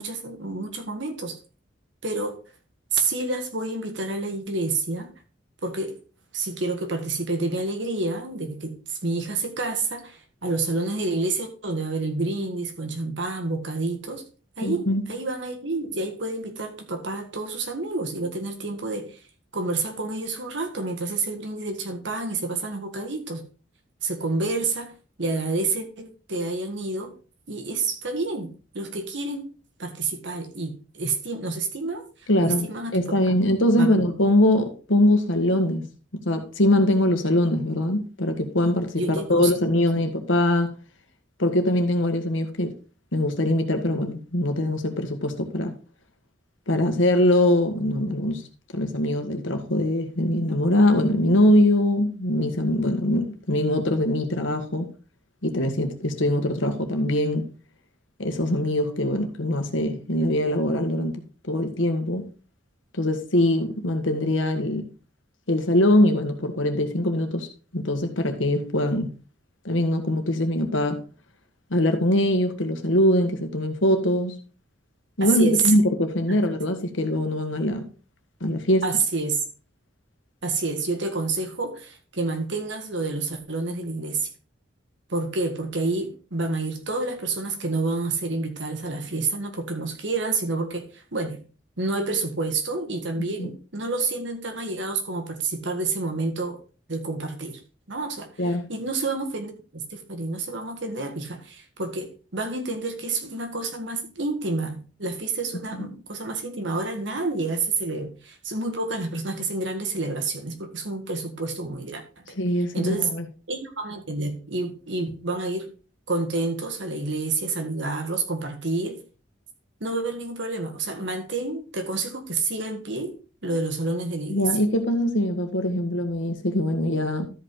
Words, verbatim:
muchos, muchos momentos, pero sí las voy a invitar a la iglesia, porque sí quiero que participe de mi alegría, de que mi hija se casa, a los salones de la iglesia donde va a haber el brindis con champán, bocaditos. Ahí, Ujú. ahí van a ir y ahí puede invitar tu papá a todos sus amigos y va a tener tiempo de conversar con ellos un rato mientras es el brindis del champán y se pasan los bocaditos. Se conversa, le agradece que hayan ido y está bien. Los que quieren participar y esti- nos estiman, lo Claro, estiman a tu está bien. papá. Entonces, Va, bueno, pongo, pongo salones. O sea, sí mantengo los salones, ¿verdad? Para que puedan yo participar tengo, todos los amigos de mi papá, porque yo también tengo varios amigos que me gustaría invitar, pero bueno, no tenemos el presupuesto para, para hacerlo. No, algunos tal vez amigos del trabajo de, de mi enamorada, bueno, de mi novio, mis, am- bueno, también otros de mi trabajo, y también si estoy en otro trabajo también, esos amigos que, bueno, que uno hace en la vida laboral durante todo el tiempo. Entonces sí mantendría el, el salón y bueno, por cuarenta y cinco minutos, entonces para que ellos puedan, también, ¿no? Como tú dices, mi papá, hablar con ellos, que los saluden, que se tomen fotos. Igual así no se tienen es, por qué ofender, ¿verdad? Si es que luego no van a la, a la fiesta. así es, así es. Yo te aconsejo que mantengas lo de los salones de la iglesia. ¿Por qué? Porque ahí van a ir todas las personas que no van a ser invitadas a la fiesta, no porque nos quieran, sino porque, bueno, no hay presupuesto y también no los sienten tan allegados como participar de ese momento de compartir, ¿no? O sea, Claro. y no se van a ofender, Stephanie, no se van a ofender, hija, porque van a entender que es una cosa más íntima. La fiesta es una cosa más íntima. Ahora nadie hace celebrar. Son muy pocas las personas que hacen grandes celebraciones porque es un presupuesto muy grande. Sí, eso no. Entonces, ellos van a entender y, y van a ir contentos a la iglesia, saludarlos, compartir. No va a haber ningún problema. O sea, mantén, te aconsejo que siga en pie lo de los salones de la Ya, ¿y iglesia. qué pasa si mi papá, por ejemplo, me dice que, bueno, ya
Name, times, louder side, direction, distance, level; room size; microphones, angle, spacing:
voice 1, 0.0-1.4 2.0-2.4 2.9-5.1 5.6-6.0 6.3-14.2 14.6-19.2 19.5-23.4 24.0-24.9 25.2-27.1 27.5-29.5 29.8-32.1 32.4-33.4 33.8-34.0 39.0-39.5 75.2-75.6 76.3-76.4 78.8-79.4 80.4-84.3 85.1-91.4 91.8-96.6 96.9-97.6 97.9-112.0 112.7-113.1 113.5-115.7 116.1-119.0 119.8-123.2 123.4-124.5, right 3 dB, 65° right, 1.7 m, -29 dB
voice 2, 14.6-15.1 32.3-32.7 32.9-35.9 36.3-40.7 41.4-42.7 43.1-45.8 46.7-48.4 48.7-54.9 55.4-57.5 58.2-62.3 62.9-64.9 65.5-67.5 67.7-69.1 69.7-71.0 71.7-74.4 75.2-77.9 78.4-78.9 93.4-93.5 98.4-98.7 105.7-105.9 112.3-113.2 124.3-127.3, left 1 dB, 75° left, 1.6 m, -22 dB
13.0 x 5.4 x 3.8 m
head